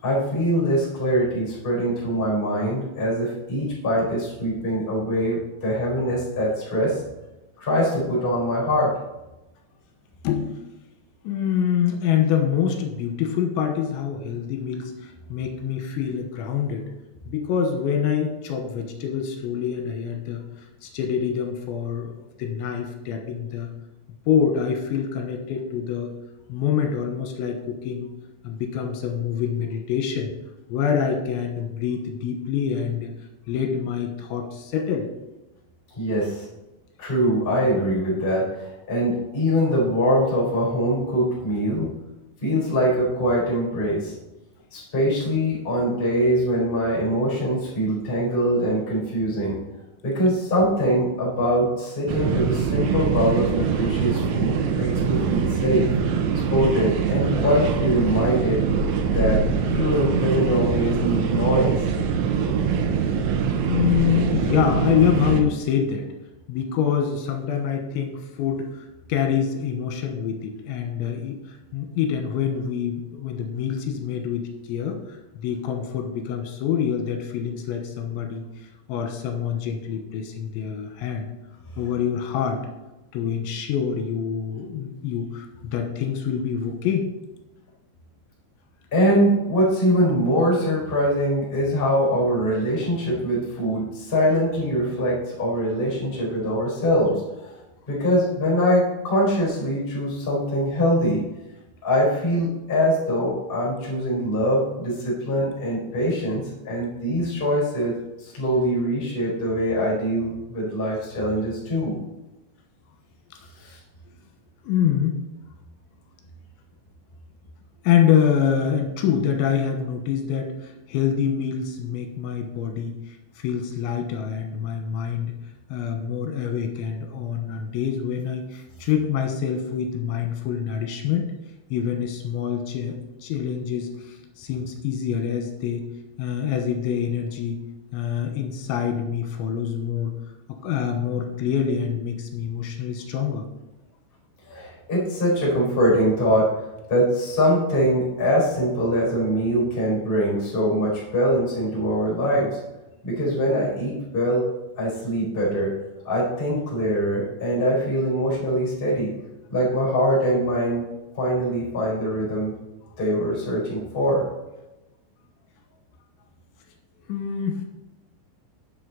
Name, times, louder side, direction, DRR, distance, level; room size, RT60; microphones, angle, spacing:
voice 1, 0.0-7.0 7.6-9.0 36.0-36.4 37.0-41.9 42.4-44.1 44.7-49.6 50.0-55.9 56.5-58.6 59.1-61.8 88.9-97.5 97.9-101.2 101.8-111.9 113.6-113.8 144.5-152.6 153.0-154.5 154.8-155.8 156.0-159.1 159.5-160.9 161.1-162.6 163.0-164.3, equal, 10° left, -5 dB, 3.6 m, -23 dB
voice 2, 10.2-10.7 11.2-16.8 17.3-20.4 20.8-22.1 22.4-23.7 24.1-26.1 26.5-28.1 28.4-30.3 30.7-33.1 33.5-35.1 63.6-66.1 66.5-78.4 78.9-81.3 81.8-82.6 83.1-87.1 113.6-113.8 114.6-115.2 117.8-125.3 125.7-131.2 131.7-133.0 133.2-135.8 136.2-137.6 137.9-140.1 140.6-143.4 167.1-167.6, left 8 dB, 75° left, 4 dB, 3.3 m, -26 dB
sound 1, 52.1-65.4, right 6 dB, 80° right, 3.5 m, -23 dB
11.0 x 8.1 x 4.0 m, 1.0 s
omnidirectional pair, 5.9 m